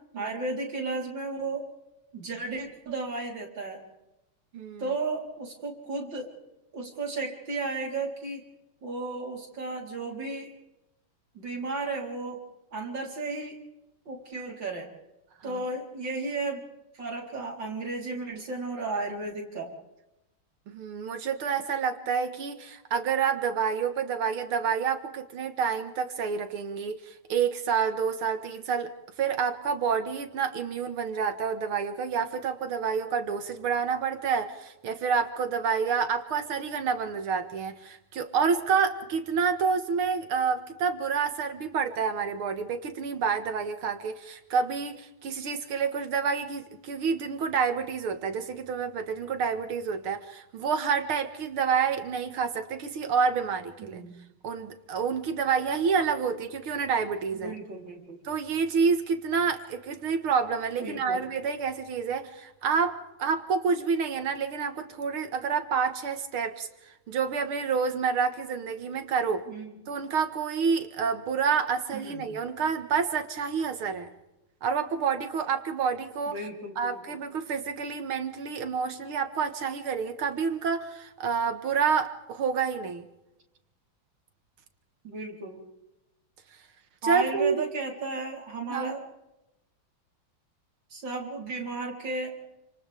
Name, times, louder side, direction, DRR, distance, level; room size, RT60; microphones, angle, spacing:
voice 1, 0.1-1.7 2.1-3.8 4.8-6.3 6.7-8.4 8.8-10.5 11.3-12.4 12.7-13.6 14.1-14.9 15.4-16.7 16.9-19.7 53.8-54.2 57.3-58.2 60.8-61.3 69.5-69.8 71.9-72.2 76.3-77.1 85.0-85.6 87.0-89.0 90.9-92.3, right 3 dB, 60° right, -1 dB, 4.7 m, -34 dB
voice 2, 4.5-4.9 15.4-15.6 20.7-28.9 29.2-54.0 54.4-57.5 58.2-66.7 67.1-69.4 69.9-74.1 74.6-76.4 76.8-83.0 87.0-87.6 88.6-88.9, right 6 dB, 85° right, 7 dB, 2.5 m, -28 dB
29.0 x 27.0 x 3.6 m, 0.92 s
omnidirectional pair, 2.3 m